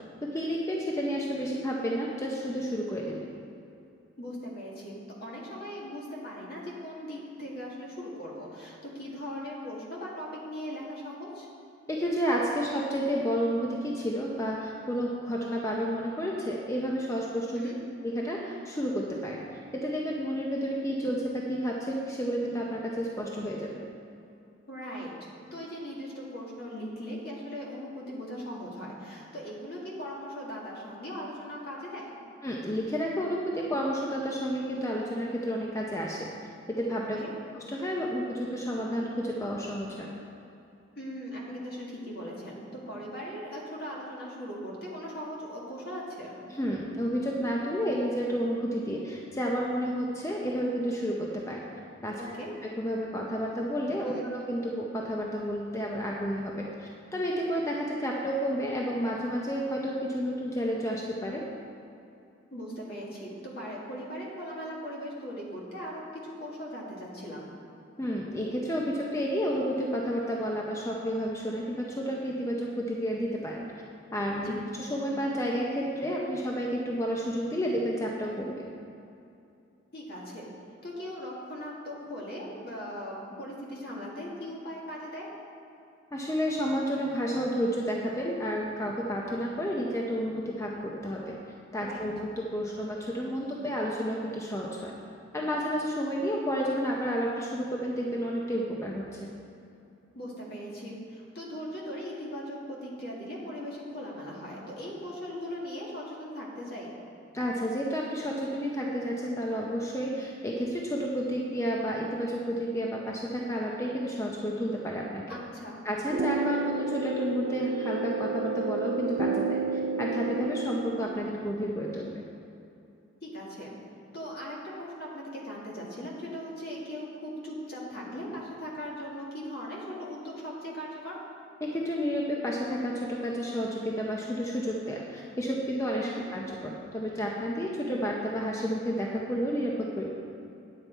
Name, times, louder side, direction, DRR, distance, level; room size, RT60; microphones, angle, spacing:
voice 1, 0.2-3.3 11.9-17.7 18.0-19.4 19.7-23.7 32.4-36.3 36.7-37.2 37.5-40.1 46.5-51.6 52.0-61.4 68.0-73.6 74.1-78.7 86.1-91.3 91.7-94.9 95.3-99.3 107.3-115.2 115.8-119.6 120.0-122.2 131.6-140.1, equal, 15° left, -2 dB, 0.7 m, -31 dB
voice 2, 4.2-11.5 17.5-17.8 24.7-32.2 37.2-37.3 41.0-46.4 52.2-52.5 54.1-54.3 62.5-67.5 74.4-74.6 79.9-80.5 80.8-85.3 91.8-92.0 100.1-106.9 115.3-115.8 123.2-123.8 124.1-131.2 136.0-136.3, equal, 60° left, -4 dB, 2.0 m, -39 dB
Dissonance - Supercollider, 116.1-121.1, right 4 dB, 55° right, 0.4 m, -30 dB
9.7 x 7.5 x 4.5 m, 2.7 s
head